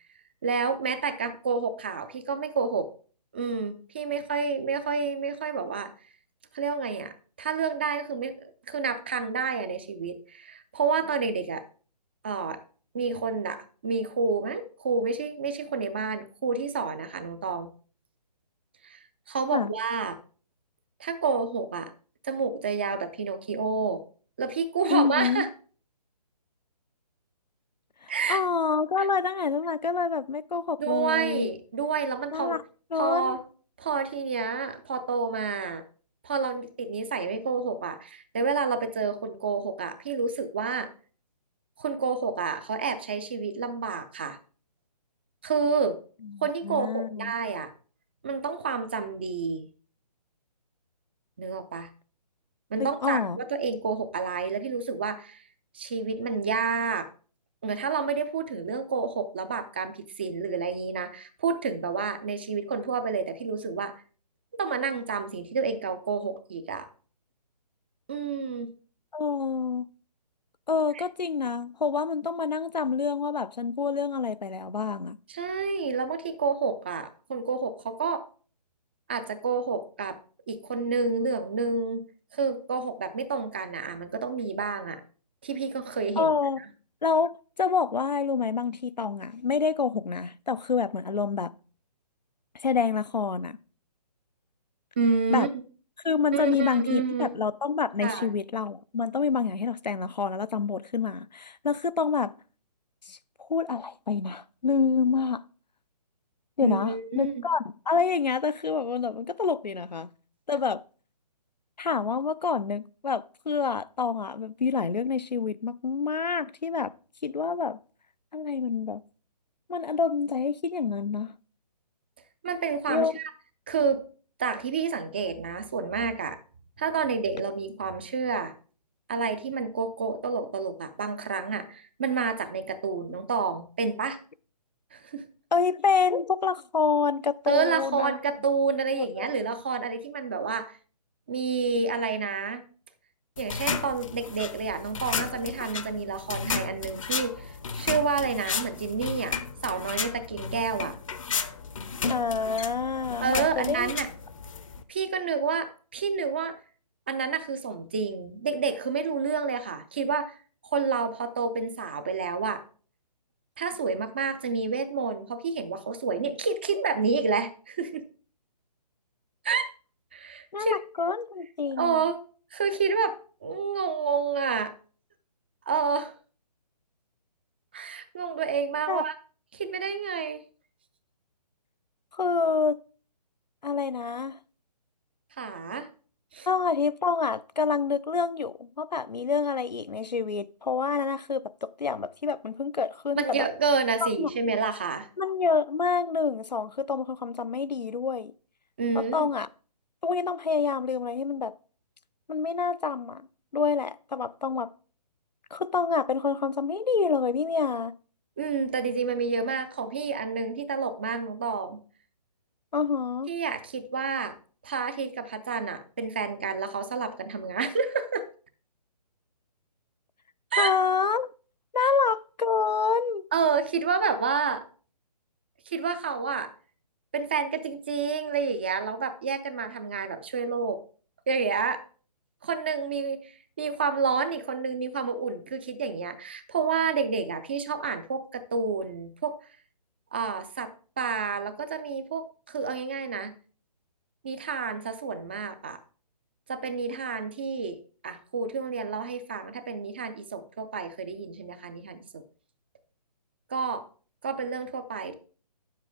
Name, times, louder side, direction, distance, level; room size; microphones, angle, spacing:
voice 1, 0.4-2.9 3.3-5.9 6.5-11.6 12.2-12.6 12.9-17.7 18.8-19.0 19.3-20.2 21.0-21.9 22.2-24.0 24.4-25.5 28.1-28.4 29.0-29.1 30.8-32.6 32.9-33.4 33.8-35.8 36.2-40.9 41.8-44.4 45.4-46.0 46.4-47.7 48.2-49.7 51.4-51.9 52.7-55.4 55.7-57.1 57.6-63.9 64.6-66.9 68.1-68.7 70.9-71.0 75.3-78.2 79.1-80.2 80.5-82.0 82.3-85.0 85.4-86.3 95.0-95.5 96.3-97.4 98.0-98.3 106.6-107.4 122.4-123.3 123.7-124.0 124.4-126.4 126.8-128.5 129.1-134.2 134.9-135.2 137.5-140.8 141.3-142.6 143.4-151.0 153.2-154.1 154.9-156.6 157.1-160.3 160.6-162.6 163.6-168.0 169.4-169.7 170.1-170.8 171.8-172.2 172.5-174.7 175.7-176.1 177.7-179.1 179.5-180.4 185.4-185.9 186.3-186.5 193.2-195.1 198.8-199.3 208.4-211.8 213.3-214.4 214.6-218.2 220.5-220.7 221.8-221.9 223.3-224.6 225.7-226.5 227.1-230.8 231.3-231.8 232.4-233.3 233.6-239.4 240.1-240.7 241.0-243.3 244.2-245.8 246.5-247.8 248.0-252.2 253.5-253.8 254.2-255.1, right 5 dB, 15° right, 0.3 m, -29 dB
voice 2, 24.9-25.5 28.0-31.5 32.3-32.6 32.9-33.4 46.3-47.3 52.8-53.4 69.1-69.9 70.7-75.2 86.2-86.6 87.0-91.5 92.6-93.6 95.3-95.5 96.0-102.3 103.1-105.4 106.6-110.1 110.5-110.8 111.8-116.9 117.2-117.8 118.3-119.0 119.7-121.3 122.9-123.1 135.5-138.1 139.0-139.3 152.1-153.9 170.5-172.0 178.9-179.0 182.1-182.8 183.6-184.4 186.5-193.5 194.0-194.3 195.2-198.3 198.9-199.5 200.0-201.6 202.3-203.3 203.5-204.7 205.5-207.9 212.7-213.3 220.6-221.3 221.7-223.3, left 5 dB, 85° left, 0.5 m, -27 dB
sound 1, 143.4-154.8, left 5 dB, 50° left, 0.7 m, -33 dB
9.4 x 7.4 x 3.6 m
figure-of-eight pair, 140°, 21 cm